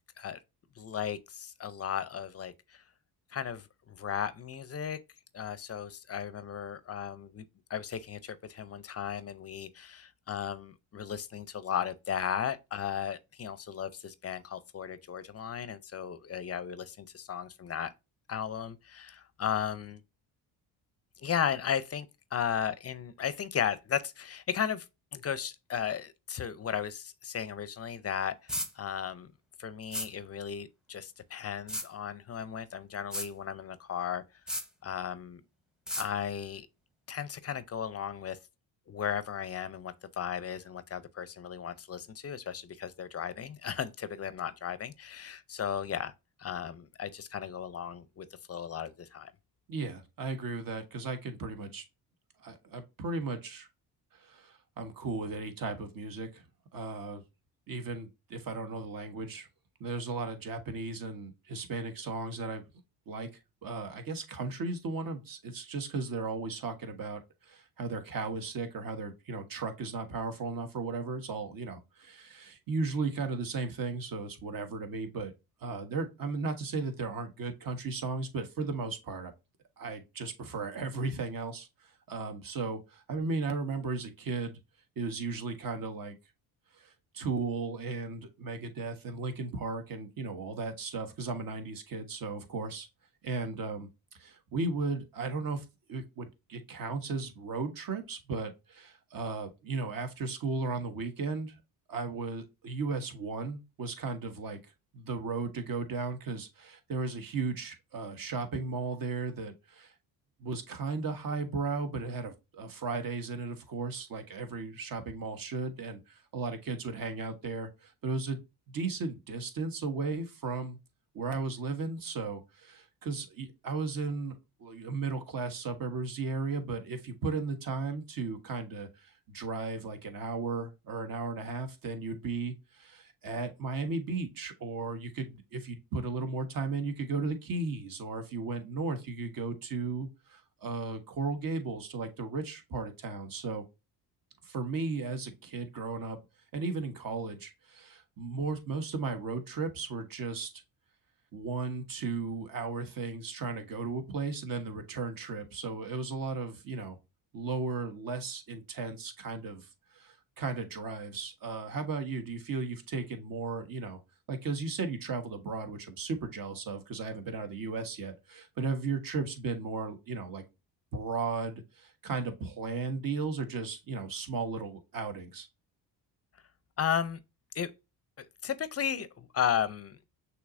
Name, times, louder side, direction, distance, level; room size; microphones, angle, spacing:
voice 1, 0.8-2.8 3.3-5.0 5.3-7.4 7.7-17.9 18.3-20.0 21.2-22.1 22.3-24.9 25.1-29.3 29.6-34.2 34.8-35.4 36.0-36.7 37.1-38.4 38.9-46.1 46.4-49.3 176.8-177.2 177.5-177.7 178.2-180.0, left 8 dB, 35° left, 0.5 m, -35 dB
sound 1, 28.5-28.7 29.9-30.1 31.7-31.9 33.1-33.3 34.5-34.7 35.9-36.1, equal, ahead, 0.8 m, -33 dB
voice 2, 49.7-51.8 52.4-53.7 54.1-56.4 56.7-57.2 57.7-59.5 59.8-62.6 63.1-63.3 63.6-75.3 75.6-79.3 79.8-84.6 85.0-86.2 86.8-92.9 93.2-93.9 94.2-101.5 101.9-104.6 104.9-109.9 110.4-118.4 118.7-120.8 121.1-143.6 144.4-146.2 146.5-150.5 151.3-157.0 157.3-164.0 164.3-170.4 170.9-175.5, right 4 dB, 50° right, 1.3 m, -35 dB
6.2 x 3.0 x 2.5 m
supercardioid pair, 75°, 44 cm